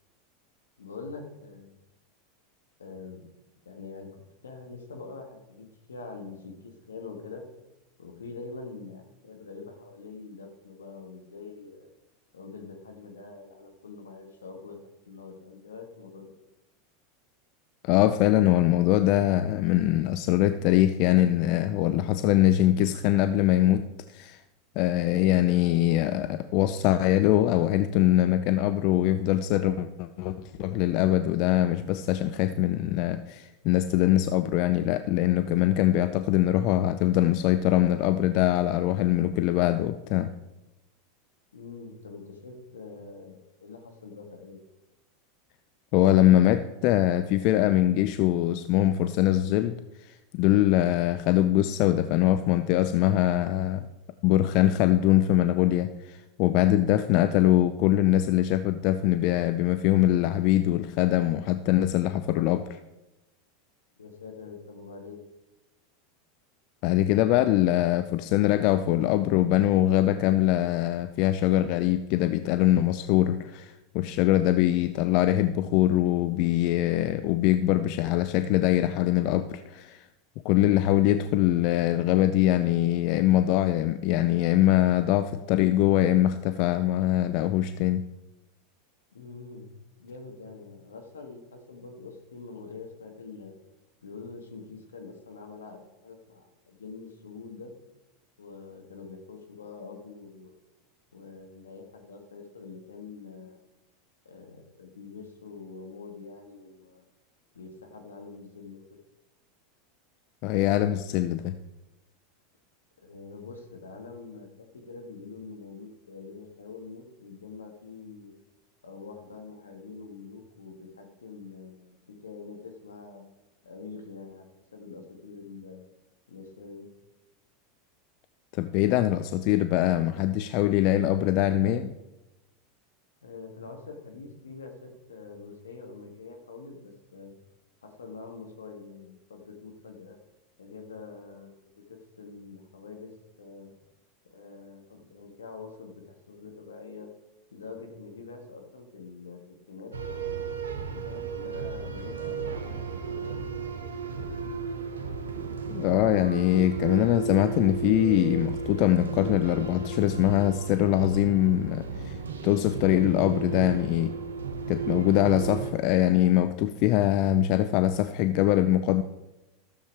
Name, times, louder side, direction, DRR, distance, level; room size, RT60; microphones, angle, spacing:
voice 1, 0.8-1.8 2.8-3.3 3.7-4.1 4.4-7.4 8.0-11.9 12.3-16.3 41.5-44.6 64.0-65.2 89.1-89.7 90.0-93.6 94.0-97.7 98.4-100.6 101.1-103.6 104.3-107.1 107.5-108.8 113.0-114.5 114.7-118.3 118.8-123.2 123.6-125.9 126.3-126.9 133.2-137.3 137.8-140.2 140.6-143.1 143.4-143.7 144.3-147.1 147.5-149.4 149.7-150.4 150.9-153.5, left 4 dB, 85° left, 4 dB, 1.8 m, -44 dB
voice 2, 17.8-24.4 24.8-40.3 45.9-49.8 50.1-53.9 54.2-62.8 66.8-80.1 80.4-88.0 110.4-111.6 128.6-131.9 155.7-162.2 162.4-164.1 164.7-169.0, left 13 dB, 55° left, 11 dB, 0.5 m, -23 dB
sound 1, 149.9-165.7, right 5 dB, 85° right, 1.1 m, -34 dB
13.0 x 7.6 x 4.7 m, 0.98 s
hypercardioid pair, 90°, 0 cm